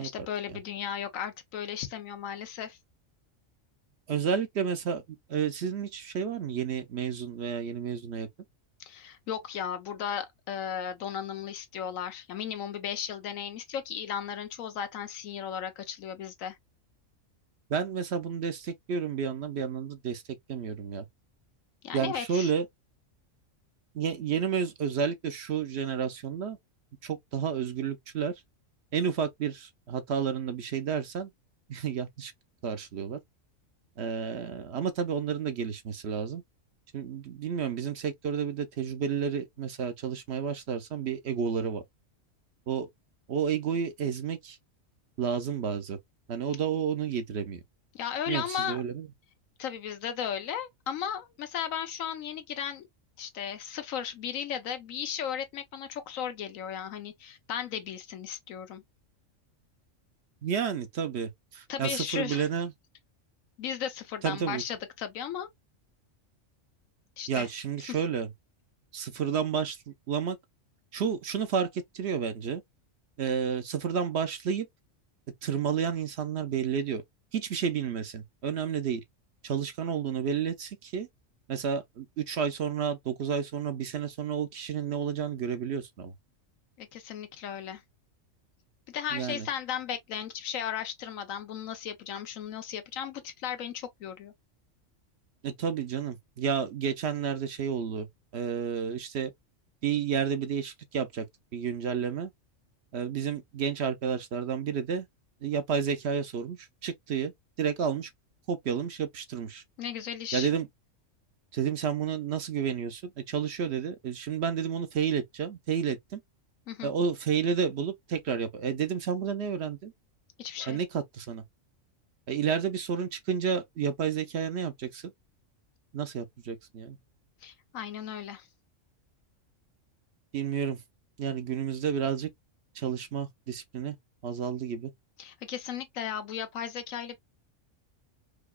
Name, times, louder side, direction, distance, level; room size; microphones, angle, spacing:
voice 1, 0.0-2.8 8.9-16.6 21.8-22.5 47.9-48.8 49.6-52.9 53.2-58.8 61.7-62.4 63.6-65.5 67.2-67.5 67.8-68.0 86.8-87.8 88.9-94.3 109.8-110.5 116.7-116.9 120.4-120.8 127.4-128.5 135.2-137.2, left 8 dB, 90° left, 1.2 m, -35 dB
voice 2, 4.1-5.0 5.3-8.3 17.7-20.2 20.5-21.1 21.9-22.7 23.9-26.6 27.0-28.3 28.9-31.3 31.7-32.3 32.6-33.2 34.0-36.4 36.9-41.8 42.7-42.9 43.3-44.6 45.2-46.0 46.3-47.6 48.3-49.1 60.4-62.7 64.2-64.6 67.3-68.3 68.9-70.4 70.9-72.6 73.2-74.7 75.4-77.0 77.3-79.0 79.4-81.1 81.5-86.1 89.1-89.5 95.4-98.1 98.3-99.3 99.8-101.3 101.5-102.3 102.9-105.1 105.4-107.3 107.6-108.1 108.5-109.6 110.3-110.7 111.5-116.2 116.8-119.9 120.7-121.4 122.3-125.1 125.9-127.0 130.3-130.8 131.2-132.3 132.7-134.0 134.2-134.9, right 7 dB, 60° right, 0.9 m, -31 dB
4.9 x 2.3 x 2.3 m
omnidirectional pair, 1.3 m